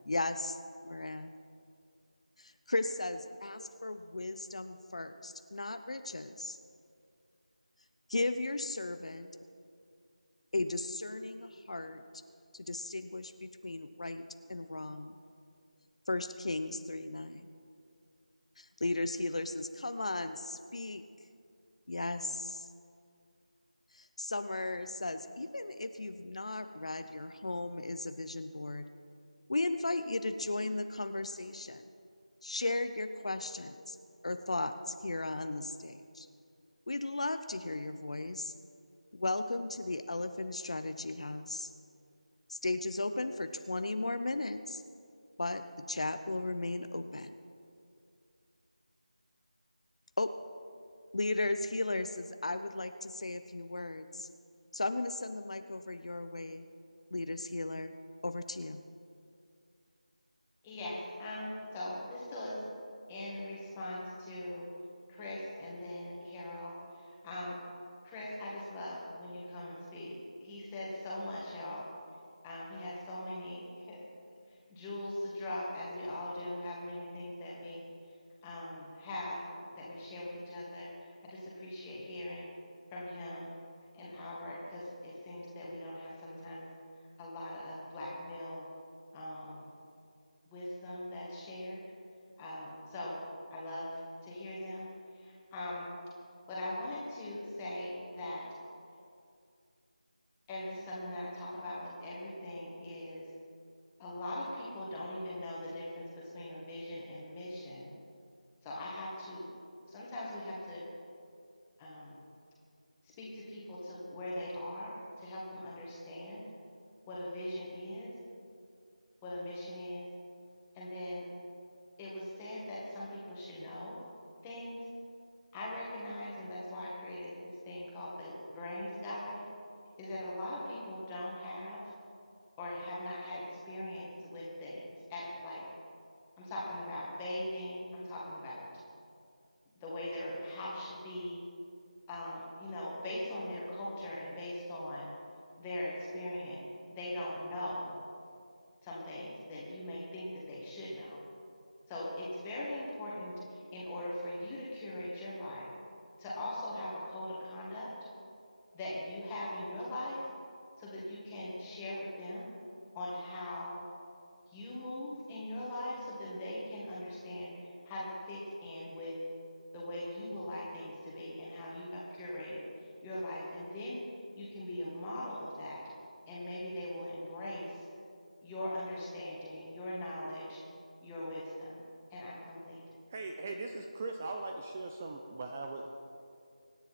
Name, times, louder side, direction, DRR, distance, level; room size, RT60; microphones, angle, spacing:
voice 1, 0.1-0.6 0.8-1.3 2.4-6.6 8.1-9.3 10.5-12.0 12.5-14.2 14.5-15.2 16.1-17.5 18.6-21.0 21.9-22.7 23.9-28.9 29.5-31.8 32.4-34.0 34.2-36.3 36.9-38.5 39.1-41.7 42.5-44.8 45.4-47.3 50.2-50.3 51.1-54.3 54.7-56.6 57.1-57.9 58.2-58.8, left 2 dB, 55° left, 9 dB, 0.7 m, -36 dB
voice 2, 60.6-62.6 63.1-64.7 65.1-67.6 68.0-71.9 72.4-74.0 74.7-77.8 78.4-82.5 82.9-83.5 83.9-86.7 87.2-88.7 89.1-89.7 90.5-91.9 92.4-93.2 93.5-95.9 96.5-98.5 100.5-103.3 104.0-107.9 108.6-109.5 109.8-110.8 111.8-112.2 113.2-116.5 117.1-118.2 119.2-120.1 120.7-121.3 122.0-124.0 124.4-124.9 125.5-129.4 130.0-131.9 132.6-135.6 136.4-138.7 139.8-141.4 142.1-145.1 145.6-147.9 148.8-151.2 151.9-155.7 156.2-157.9 158.7-160.3 160.8-162.5 162.9-163.8 164.5-169.2 169.7-174.0 174.4-175.8 176.3-177.9 178.4-180.6 181.0-181.8 182.1-182.8, left 1 dB, 10° left, -6 dB, 1.9 m, -41 dB
voice 3, 183.1-185.9, right 3 dB, 15° right, 3 dB, 0.5 m, -39 dB
24.5 x 10.5 x 4.3 m, 2.4 s
figure-of-eight pair, 170°, 4 cm